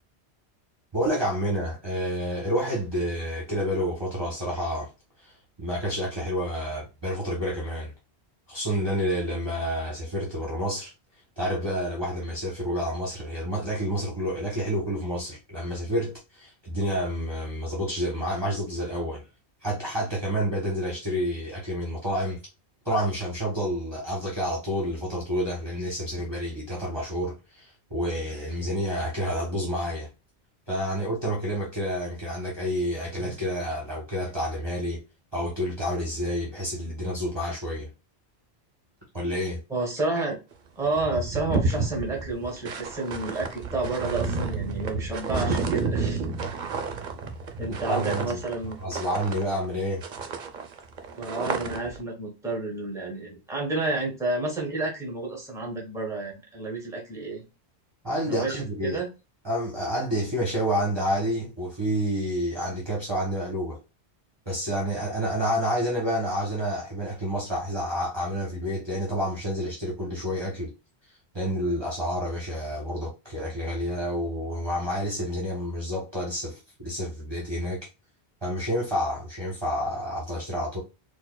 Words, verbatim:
بقول لك يا عمنا، آه، الواحد آه، كده بقاله فترة الصراحة ما أكلش أكلة حلوة. بقاله فترة كبيرة كمان. خصوصا إن أنا لما سافرت بره مصر. أنت عارف بقى الواحد لما يسافر ويبعد عن مصر، هي الم- الأكل المصري كله، الأكل حلو كله في مصر. لما سافرت الدنيا م- ما ظبطش زي ما ما عادش ظبط زي الأول. حتى حتى كمان بقيت أنزل أشتري أكل من مطاعم. طبعا مش مش هفضل أفضل كده على طول لفترة طويلة، لأن لسه مسافر بقالي تلات أربع شهور، والميزانية كده هتبوظ معايا. فيعني قلت انا اكلمك كده، يمكن عندك اي اكلات كده لو كده تعلمها لي، او تقول لي بتتعمل ازاي بحيث ان الدنيا تظبط معايا شويه، ولا ايه؟ هو الصراحة اه الصراحة مفيش أحسن من الأكل المصري، تحس إن الأكل بتاع بره ده أصلا يعني ما بيشبعش كده. أنت اه عندك غصب مثلا. غصب عني بقى، اعمل ايه؟ اه أنا عارف إنك مضطر لل- يعني عندنا، يعني أنت مثلا إيه الأكل اللي موجود أصلا عندك بره؟ يعني أغلبية الأكل إيه؟ عندي يا باشا نواشف في كده؟ أم- عندي في مشاوي، عندي عادي، وفي عندي كبسه، وعندي مقلوبه. بس يعني انا انا انا عايز انا بقى انا عايز انا احب الاكل المصري، عايز أع- اعملها في البيت، لان طبعا مش هنزل اشتري كل شويه اكل. لان الاسعار يا باشا برضك الاكل غاليه، ومعايا لسه الميزانيه مش ظابطه، لسه في لسه في بدايتي هناك. فمش هينفع مش هينفع افضل اشتري على طول.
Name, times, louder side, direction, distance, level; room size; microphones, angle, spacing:
voice 1, 0.9-4.9 5.2-7.9 8.5-10.9 11.4-19.2 19.6-22.4 22.8-30.1 30.7-35.0 35.3-37.9 39.1-39.6 47.9-48.4 48.8-50.0 58.0-59.0 59.4-63.8 64.5-70.7 71.3-77.9 78.4-80.8, equal, 25° right, 1.1 m, -29 dB
voice 2, 39.7-40.4 40.8-46.2 47.6-48.8 51.2-57.4 58.3-59.1, right 2 dB, 5° right, 1.2 m, -30 dB
sound 1, 40.5-40.6 40.8-49.8 50.0-52.0, right 4 dB, 50° right, 0.7 m, -31 dB
4.4 x 2.6 x 2.2 m
omnidirectional pair, 1.1 m